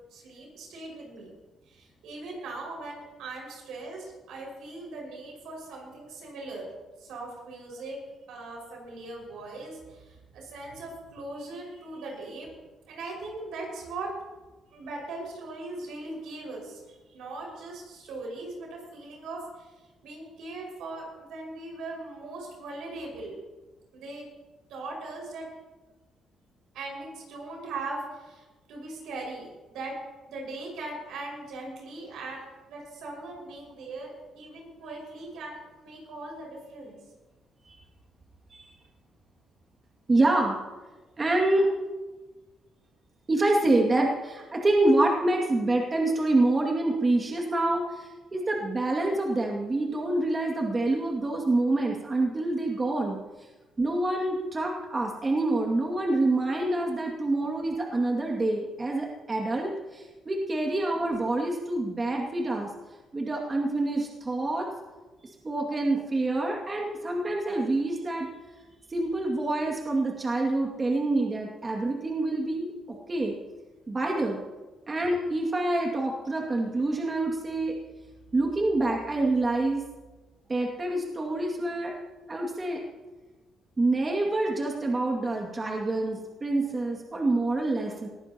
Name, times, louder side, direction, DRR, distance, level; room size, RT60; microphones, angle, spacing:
voice 1, 0.1-1.3 1.7-6.7 7.0-8.0 8.3-12.5 12.9-14.1 14.7-23.3 23.9-24.2 24.7-25.5 26.7-29.9 30.2-37.0, right 2 dB, 85° right, -1 dB, 5.5 m, -40 dB
voice 2, 40.1-40.6 41.2-41.7 43.3-53.5 53.8-62.7 63.1-64.7 65.2-68.3 68.9-73.3 73.9-74.4 74.9-77.7 78.3-79.8 80.5-82.0 82.3-82.8 83.8-88.1, right 2 dB, 30° right, -1 dB, 2.3 m, -26 dB
20.0 x 14.5 x 3.0 m, 1.2 s
cardioid pair, 90°, 0 cm